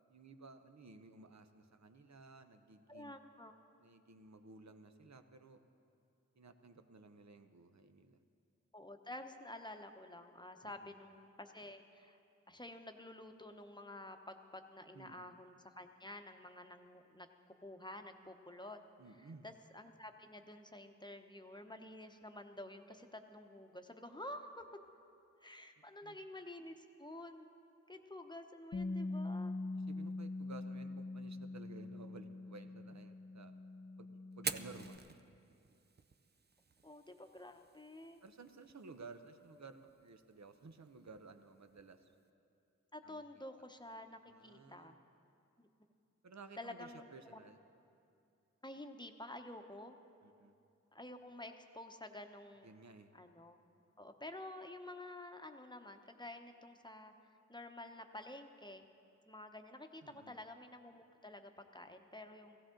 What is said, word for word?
Yung iba ano, eh, may umaasa na sa kanila, Kaya nagiging nga. nagiging magulang na sila, pero tinatanggap na lang nila yung buhay nila. Oo, ta's naalala ko lang, ah, sabi Mm. nung kasi siya yung nagluluto nung mga pagpag na Mm. inaahon sa kanya ng mga nangu nagkukuha, nagpupulot. Mm. Ta's ang sabi niya dun sa interviewer, malinis naman daw yun kasi tatlong hugas. Sabi ko, "Ha? Paano Mm. naging malinis yun? Kahit hugasan mo yan, 'di ba?" Isipin mo kahit hugasan mo yan kung panis na talaga yan, mababalik pa ba yun sa dating sa pag pagka-normal? Oh, 'di ba grabe? Pero saan saan siyang lugar? Saan siyang lugar nag-i-study ako, saan siyang lugar ano madalas, Sa ah, Tondo ko makita? siya nakikita. Ah. Mm. Pero nakita mo din Talagang siya personal? Ay hindi pa, ayoko. Mm. Ayokong ma-expose sa gano'ng Yun nga, eh. ano, oo. Pero yung mga ano naman, kagaya nitong sa normal na palengke, sa mga ganyan, nakikita ko Mm. talaga may namumulot talaga pagkain, pero yung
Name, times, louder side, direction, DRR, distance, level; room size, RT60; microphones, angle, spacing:
voice 1, 0.1-3.2 3.8-5.6 6.3-8.2 10.6-10.9 14.9-15.3 19.0-19.5 26.0-26.2 29.7-33.5 34.0-34.1 34.4-35.2 38.2-42.1 43.0-43.4 44.3-45.0 46.2-47.6 50.2-50.5 52.6-53.1 60.0-60.4, right 3 dB, 60° right, 8 dB, 0.8 m, -56 dB
voice 2, 2.9-3.5 8.7-12.2 12.5-17.3 17.6-18.8 19.2-24.6 25.4-27.5 27.9-29.5 36.8-38.2 42.9-45.0 45.6-45.7 46.6-47.4 48.6-50.0 50.9-52.7 53.1-53.6 54.0-58.8 59.3-62.6, left 1 dB, 15° left, 6 dB, 0.9 m, -50 dB
Bass guitar, 28.7-35.0, left 2 dB, 35° left, 0.5 m, -43 dB
Fire, 34.3-42.3, right 5 dB, 35° right, 0.5 m, -50 dB
16.0 x 15.0 x 3.8 m, 2.6 s
cardioid pair, 40°, 31 cm